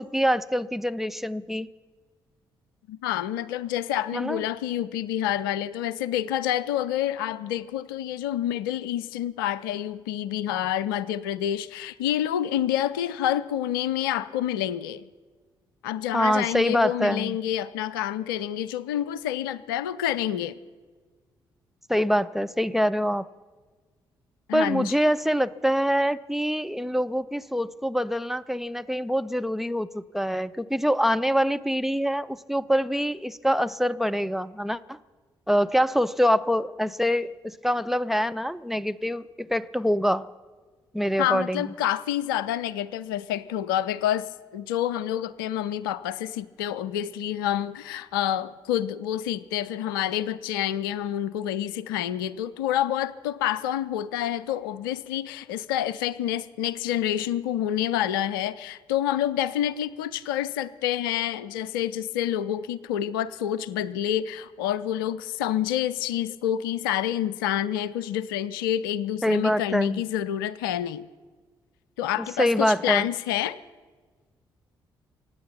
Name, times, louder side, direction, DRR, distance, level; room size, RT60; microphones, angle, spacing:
voice 1, 0.0-1.7 4.1-4.4 16.1-17.4 21.9-23.3 24.5-35.0 35.5-40.3 40.9-41.7 69.2-70.0 72.2-73.1, equal, ahead, 16 dB, 0.5 m, -25 dB
voice 2, 2.9-15.1 15.8-20.6 24.5-24.9 41.2-71.1 72.0-73.6, left 11 dB, 70° left, 18 dB, 0.5 m, -28 dB
25.0 x 9.2 x 5.7 m, 1.4 s
figure-of-eight pair, 40°, 12 cm